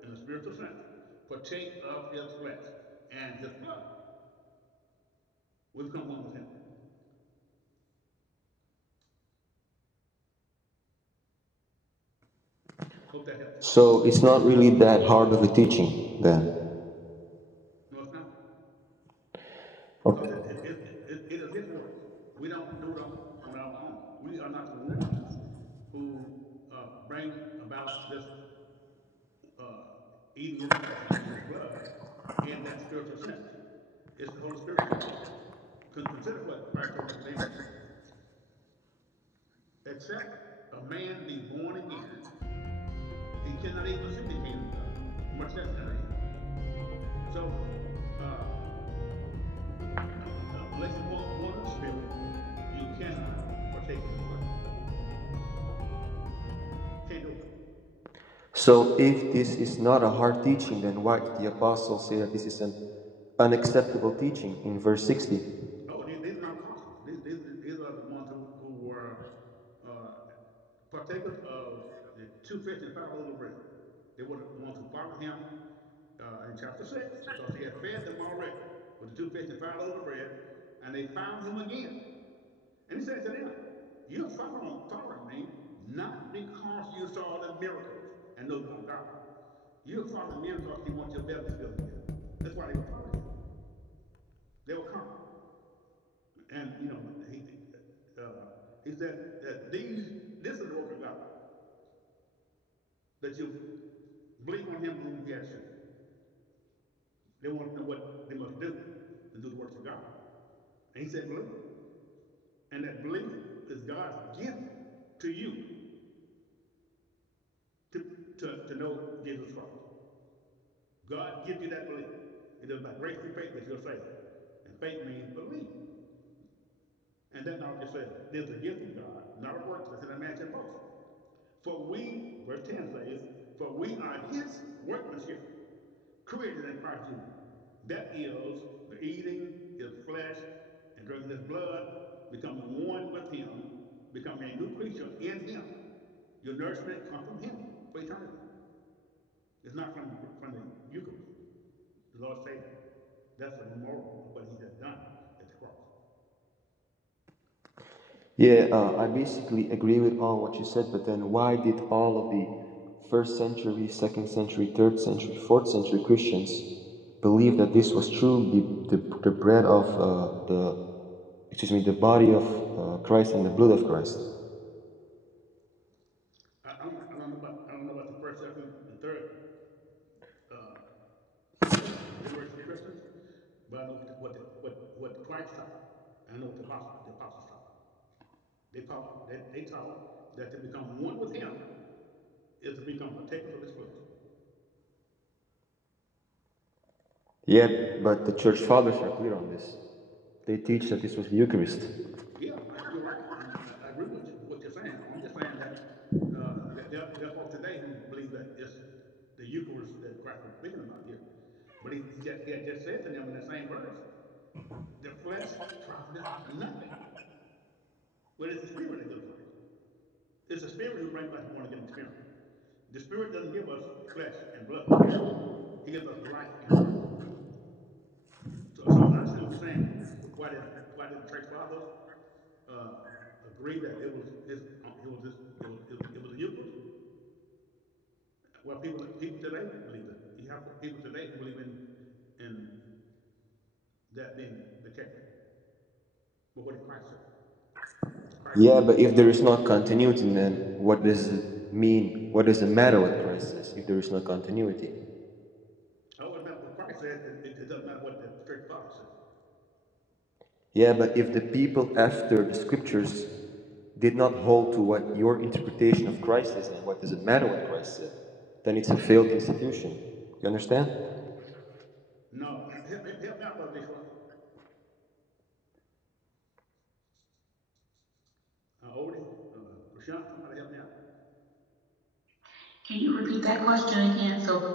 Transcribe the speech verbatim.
and the spiritual sense, partake of his flesh and his blood. We become one with him. Hope that helps. So it's not really that hard of a teaching then? No, it's not. Okay. It, it, it, it is his word. We don't do it on our own. We are not the ones who uh, bring about this uh, eating his blood in that spiritual sense. It's the Holy Spirit. Consider what Christ told Nicodemus. Except a man be born again, he cannot even see the kingdom of God, much less enter in. So, uh, unless you want one of the Spirit, you cannot partake in the flesh. Can't do it. So, if this is not a hard teaching, then why did the apostles say that this is an unacceptable teaching in verse sixty? Oh, these, these are not apostles. These, these, these are the ones who, who were uh, partakers of the two fish and five loaves of bread. They were the ones who followed him uh, in chapter six, because he had fed them already with the two fish and five loaves of bread, and they found him again. And he said to them, "You're following, following me not because you saw the miracles and know about God. You're following me because you want your belly filled again. That's why they were following him. They were coming." And, you know, he, uh, he said that these, this is the work of God, that you believe on him whom he has sent. They want to know what they must do to do the works of God. And he said, believe. And that belief is God's gift to you to, to, to know Jesus Christ. God gives you that belief. It is by grace through faith that you're saved. And faith means believe. And then now just says, there's a gift of God, not a work that's in a man can boast. For we, verse ten says, for we are his workmanship, created in Christ Jesus. That is, the eating his flesh and drinking his blood, becoming one with him, becoming a new creature in him. Your nourishment comes from him for eternity. It's not from, from the Eucharist, the Lord's Savior. That's the memorial of what he has done at the cross. Yeah, uh, I basically agree with all what you said, but then why did all of the first century, second century, third century, fourth century Christians believe that this was true, the, the, the bread of uh, the, excuse me, the body of uh, Christ and the blood of Christ? I, I, don't, I, don't know about, I don't know about the first, second, and third uh, university Christians, but I know what, the, what, what Christ taught. I know what the apostles, the apostles taught. They taught, they, they taught that to become one with him is to become partakers of his flesh. Yeah, but the church fathers are clear on this. They teach that this was the Eucharist. Yeah, you're right. I agree with you, what you're saying. I'm just saying that uh, there, there are folks today who believe that it's the Eucharist that Christ was speaking about here. But he, he, just, he had just said to them in the same verse, the flesh profiteth nothing. But it's the Spirit that does it. It's the Spirit who brings us born again experience. The Spirit doesn't give us flesh and blood. He gives us life and blood. So, so I understand what you're saying. Why did why did the church fathers uh, agree that it was his, it was this it was it, it was a Eucharist? Well, people people today believe it. You have people today who believe in in that being the case. But what did Christ say? Yeah, but if there is not continuity, then what does it mean? What does it matter what Christ says if there is no continuity? Oh, it's not what Christ says. It, it doesn't matter what the church father says. Yeah, but if the people after the scriptures did not hold to what your interpretation of Christ is, then what does it matter what Christ said? Then it's a failed institution. You understand? No, help me out with this one. Odie, uh, Prashant, somebody help me out. Can you repeat that question again? So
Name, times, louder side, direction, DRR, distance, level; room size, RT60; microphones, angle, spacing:
voice 1, 0.0-0.8 1.3-2.6 3.1-3.9 5.7-6.4 13.1-13.5 17.9-18.3 20.2-20.8 21.0-21.9 22.3-23.1 23.4-25.3 25.9-26.3 26.7-28.2 29.6-29.9 30.4-31.8 32.4-33.4 34.1-35.0 35.9-37.4 39.8-40.3 40.7-42.3 43.4-44.9 45.3-46.1 47.3-47.6 48.2-48.6 50.2-50.3 50.5-52.0 52.7-54.4 57.0-57.4 65.9-69.2 69.8-70.2 70.9-71.8 72.1-73.5 74.2-75.5 76.2-78.7 79.0-80.3 80.8-81.9 82.9-83.5 84.1-85.5 85.8-88.0 88.4-89.1 89.8-92.0 92.4-93.2 94.7-95.1 96.5-97.4 98.2-98.5 98.8-100.1 100.4-101.2 103.2-103.5 104.4-105.6 107.4-108.0 108.3-108.8 109.3-110.0 110.9-111.5 112.7-113.3 113.7-114.6 115.2-115.6 117.9-118.0 118.4-119.7 121.0-122.1 122.6-124.1 124.6-125.7 127.3-130.7 131.6-133.2 133.6-135.4 136.3-137.2 137.8-139.5 139.8-140.4 141.0-141.8 142.3-143.6 144.1-145.7 146.4-147.6 147.9-148.4 149.6-151.2 152.1-152.6 153.4-155.0 155.4-155.7 176.6-179.2 180.5-180.8 182.2-183.0 183.7-185.7 186.3-187.6 188.7-189.9 190.3-191.6 192.6-193.9 200.8-200.9 202.4-205.7 206.3-208.8 209.4-210.3 210.6-211.2 211.8-213.9 215.0-215.5 215.8-216.9 218.4-219.4 220.5-222.1 222.9-223.8 224.1-224.9 225.8-226.9 228.7-230.1 230.4-231.8 232.7-233.1 233.4-235.3 235.6-236.7 238.6-241.7 242.4-242.7 244.1-245.1 246.6-247.2 248.4-249.2 256.2-259.1 272.3-274.0 278.8-279.3 279.5-280.9, right 1 dB, 65° right, 5 dB, 4.1 m, -40 dB
voice 2, 13.6-15.9 16.2-16.5 19.4-19.7 20.0-20.2 27.9-28.0 31.1-31.2 32.2-32.4 37.4-37.5 50.0-50.1 58.5-62.7 63.4-65.4 158.4-162.5 163.1-166.6 167.2-170.7 171.5-174.1 181.6-181.8 197.5-197.7 198.0-199.7 200.5-201.8 206.1-206.4 214.7-214.9 216.2-216.4 224.9-225.2 226.7-226.9 228.4-228.6 228.8-229.1 229.7-229.9 247.8-247.9 248.5-251.4 251.7-254.7 260.7-263.2 264.0-268.1 268.6-269.9 270.4-270.9, right 1 dB, 15° right, 8 dB, 1.2 m, -23 dB
sound 1, 42.4-57.0, equal, 15° left, 4.7 m, -36 dB
Tap, 90.3-93.3 94.1-94.2 94.5-94.6, left 1 dB, 55° left, 1.7 m, -38 dB
voice 3, 282.5-284.6, right 1 dB, 85° right, 2 dB, 4.4 m, -26 dB
26.5 x 26.0 x 7.7 m, 2.4 s
head